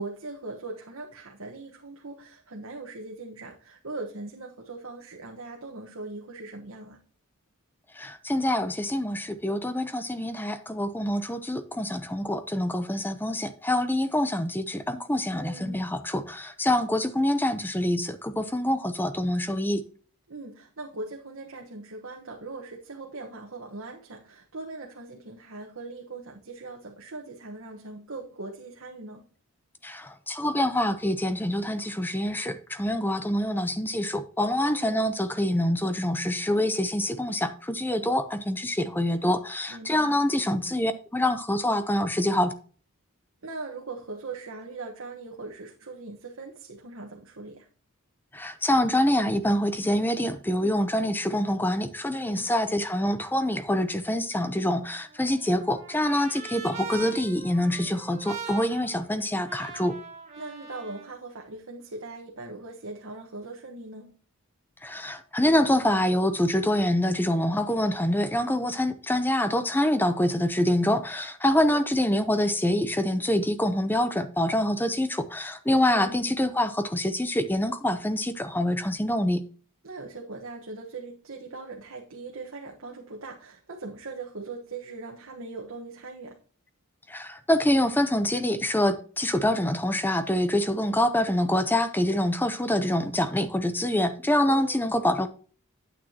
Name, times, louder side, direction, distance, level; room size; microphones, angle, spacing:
voice 1, 0.0-7.0 15.3-15.9 20.3-29.2 34.6-35.0 39.7-40.2 43.4-47.7 52.2-52.7 60.4-64.1 71.5-71.9 75.8-76.3 79.8-86.4 94.4-95.0, right 3 dB, 70° right, 1.3 m, -40 dB
voice 2, 8.0-19.8 29.8-42.5 48.3-59.9 64.8-79.4 87.1-95.3, left 1 dB, 10° left, 0.7 m, -26 dB
Trumpet, 54.8-61.1, right 5 dB, 30° right, 2.1 m, -42 dB
9.0 x 8.7 x 2.9 m
head